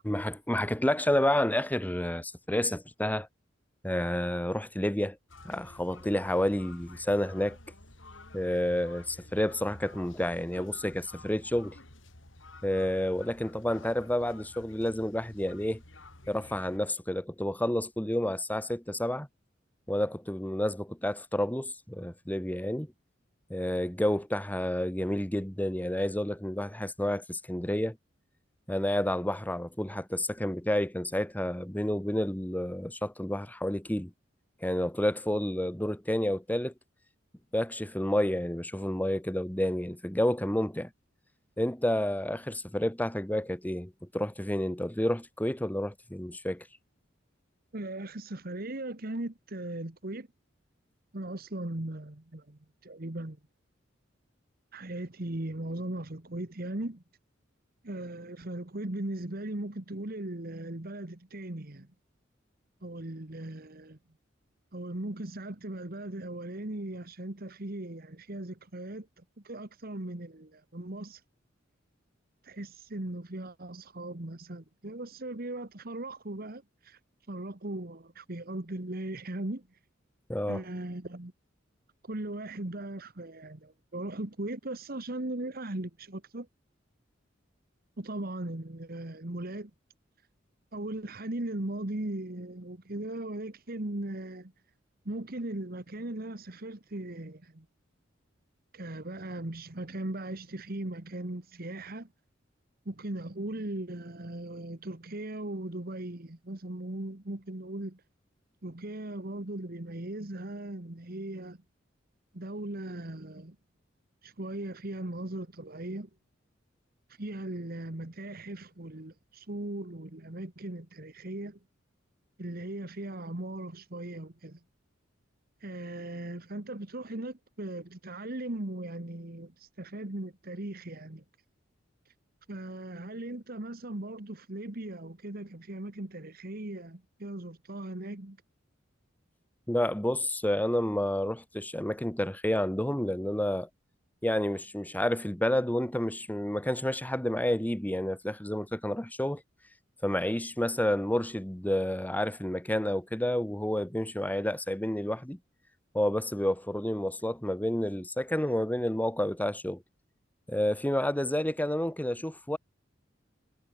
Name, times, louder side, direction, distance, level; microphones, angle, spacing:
voice 1, 0.0-3.3 3.8-5.2 5.4-7.6 8.3-11.8 12.6-15.8 16.3-19.3 19.9-22.9 23.5-28.0 28.7-34.1 34.6-36.7 37.5-40.9 41.6-46.7 80.3-80.6 139.7-143.7 144.2-149.4 150.0-155.4 155.9-159.8 160.5-162.6, left 1 dB, 10° left, 1.6 m, -30 dB
sound 1, 5.3-16.8, left 2 dB, 85° left, 7.4 m, -51 dB
voice 2, 47.7-50.3 51.1-53.4 54.7-57.0 57.8-61.9 62.8-64.0 64.7-71.2 72.4-77.0 77.3-79.7 80.5-81.3 82.0-86.5 88.0-89.7 90.7-94.5 95.1-97.7 98.7-102.1 102.9-108.0 108.6-111.6 112.3-113.6 114.2-116.1 117.2-121.6 122.4-124.6 125.6-131.2 132.5-138.4, right 1 dB, 50° right, 1.7 m, -38 dB
head